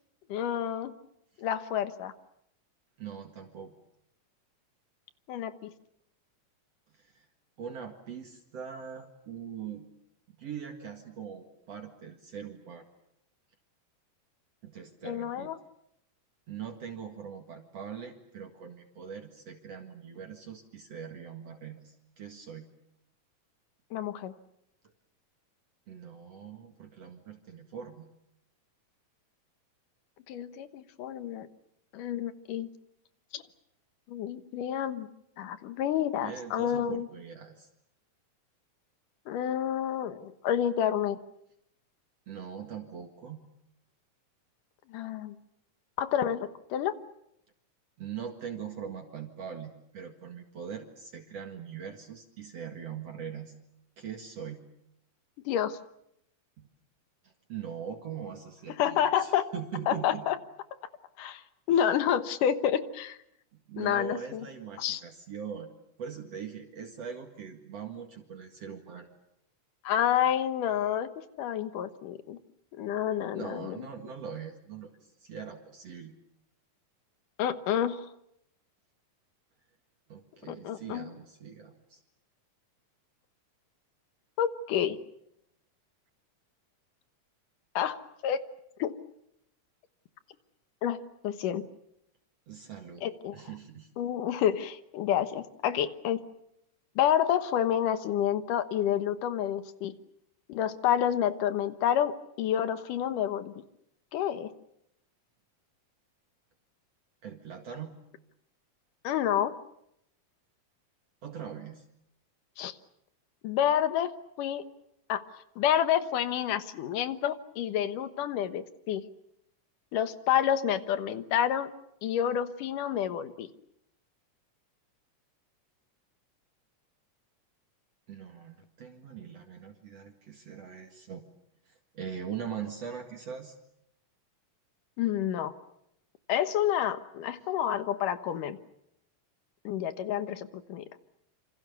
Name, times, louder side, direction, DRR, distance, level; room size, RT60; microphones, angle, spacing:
voice 1, 0.3-0.9 1.4-2.1 5.3-5.7 15.0-15.6 23.9-24.3 30.3-31.5 31.9-32.7 33.3-33.4 34.1-35.1 35.4-37.1 39.3-41.2 44.9-45.3 46.0-47.0 55.5-55.8 58.8-59.4 59.9-60.4 61.2-61.4 61.7-63.2 63.8-64.5 64.8-65.0 69.8-71.1 71.4-72.4 72.8-73.9 77.4-78.1 80.5-81.1 84.4-85.0 87.8-88.0 88.2-88.4 88.8-88.9 90.8-91.0 91.2-91.7 93.0-93.4 94.0-96.2 97.0-99.9 100.5-103.5 104.1-104.5 109.0-109.6 112.6-112.7 113.4-114.7 115.1-115.2 115.6-119.0 119.9-121.7 122.0-123.5 135.0-135.5 136.3-138.6 139.6-140.8, left 10 dB, 85° left, 11 dB, 2.8 m, -29 dB
voice 2, 3.0-3.7 6.9-7.3 7.6-9.8 10.4-12.9 14.6-15.5 16.5-22.7 25.9-28.1 36.2-37.7 42.3-43.5 48.0-53.6 54.0-54.7 56.6-56.7 57.2-60.3 63.5-65.7 66.0-69.1 73.3-76.1 80.1-82.0 92.5-93.0 93.3-93.9 107.2-107.9 111.2-111.8 128.1-131.2 131.7-133.6, right 7 dB, 55° right, 3 dB, 2.8 m, -42 dB
28.0 x 26.5 x 7.0 m, 0.79 s
omnidirectional pair, 3.6 m